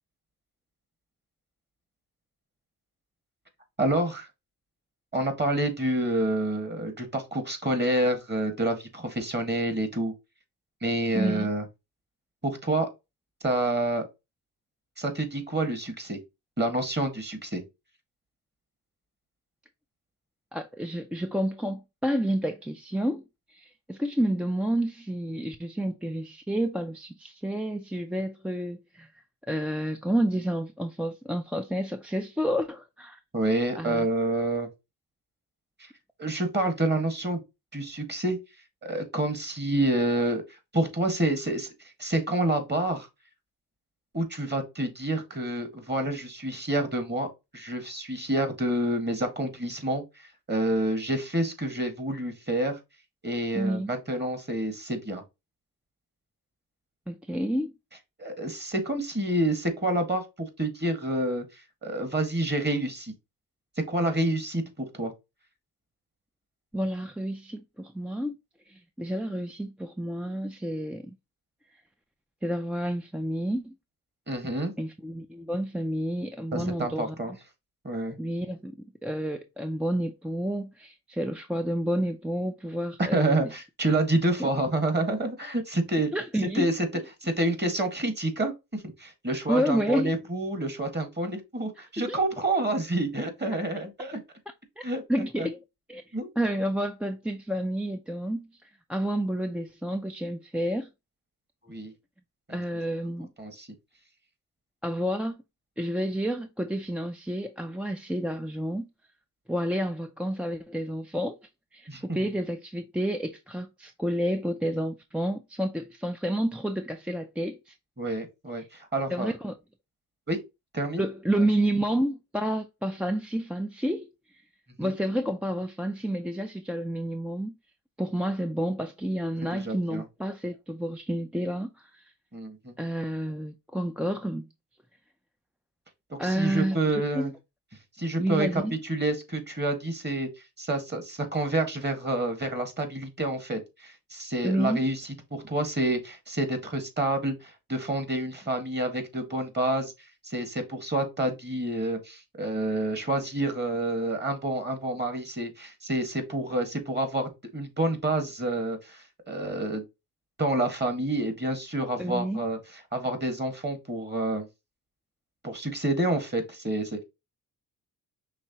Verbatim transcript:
Alors, on a parlé du, euh, du parcours scolaire, euh, de la vie professionnelle et tout. Mais Oui. euh, pour toi, ça, ça te dit quoi le succès? La notion du succès? Ah, je je comprends pas bien ta question. Est-ce que tu me demandes si je suis intéressée par le succès, si je vais être, euh, comment on dit ça en, en, fran- en français, successful? Oui, Ah, euh, je parle de la notion du succès euh, comme si euh, pour toi, c'est, c'est, c'est c'est quand la barre où tu vas te dire que voilà, je suis fier de moi, je suis fier de mes accomplissements, euh, j'ai fait ce que j'ai voulu faire et euh, oui, maintenant c'est c'est bien. ok. Euh, C'est comme si, c'est quoi la barre pour te dire euh, euh, vas-y, j'ai réussi. C'est quoi la réussite pour toi? Bon, la réussite pour moi, déjà la réussite pour moi, c'est c'est d'avoir une famille, Mhm. une famille, une bonne famille, un Ça, bon c'est entourage, important. Ouais. oui, euh, un bon époux, c'est le choix d'un bon époux, pouvoir, euh, Tu l'as dit deux fois. C'était, c'était, oui, c'était, c'était une question critique, hein. Le choix oui, d'un bon oui. époux, le choix d'un bon époux. Je comprends, vas-y. Ok. Euh, avoir ta petite famille et tout. Avoir un boulot décent que tu aimes faire. Oui, oui, ça c'est Euh, important aussi. avoir, je vais dire, côté financier, avoir assez d'argent pour aller en vacances avec tes enfants, pour payer des activités extrascolaires pour tes enfants, sans, te- sans vraiment trop te casser la tête. Oui, oui. C'est Alors, vrai euh, que oui, termine. le, le minimum, pas, pas fancy, fancy. Bon, Mhm. c'est vrai qu'on peut avoir fancy, mais déjà, si tu as le minimum, pour moi, c'est bon parce qu'il y en C'est a déjà qui n'ont bien. pas cette opportunité-là. Mhm. Euh, quoi encore? Donc, si je Euh, je sais. peux, si je peux Oui, vas-y. récapituler ce que tu as dit, c'est ça, ça, ça converge vers, euh, vers la stabilité en fait. C'est la Oui, réussite pour toi, c'est c'est d'être stable, de fonder une famille avec de bonnes bases. C'est c'est pour ça que tu as dit euh, euh, choisir euh, un bon un bon mari, c'est c'est c'est pour euh, c'est pour avoir une bonne base euh, euh, dans la famille et bien sûr avoir oui, euh, avoir des enfants pour euh, pour succéder en fait. C'est c'est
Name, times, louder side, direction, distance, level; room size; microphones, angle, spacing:
voice 1, 3.8-4.3 5.1-10.1 10.8-11.7 12.4-12.9 13.4-14.1 15.0-16.2 16.6-17.6 33.3-34.7 36.2-37.4 37.7-38.4 38.8-41.7 42.0-43.1 44.1-47.3 47.5-52.8 53.2-55.2 58.2-61.4 61.8-63.1 63.9-65.1 74.3-74.7 76.5-77.3 77.8-78.2 83.0-86.1 86.5-86.9 87.2-94.2 94.8-95.0 95.4-95.5 96.1-96.3 101.7-101.9 102.5-102.6 103.4-103.7 111.9-112.3 118.0-119.3 120.3-120.4 120.7-121.0 124.8-124.9 129.5-130.0 132.3-132.7 136.1-137.3 138.0-140.3 140.6-149.9 150.2-159.8 160.4-162.6 162.9-164.5 165.4-167.0, right 1 dB, 25° right, 1.6 m, -28 dB
voice 2, 11.1-11.5 20.5-23.2 23.5-29.1 29.5-33.2 33.8-34.1 53.5-53.9 57.1-57.7 66.7-68.4 68.7-71.2 72.4-73.7 74.8-77.2 78.2-83.5 84.4-84.5 86.1-86.7 89.5-90.1 92.0-92.2 95.1-95.6 95.9-96.0 96.4-98.5 98.9-100.9 102.5-103.3 104.8-105.4 105.8-108.9 109.5-111.4 111.7-117.7 119.1-119.5 121.0-124.1 124.8-127.6 128.0-132.0 132.8-134.5 136.2-137.3 138.2-138.8 144.4-144.8 162.0-162.4, right 1 dB, 5° right, 0.4 m, -30 dB
5.8 x 3.2 x 2.8 m
cardioid pair, 80°, 40 cm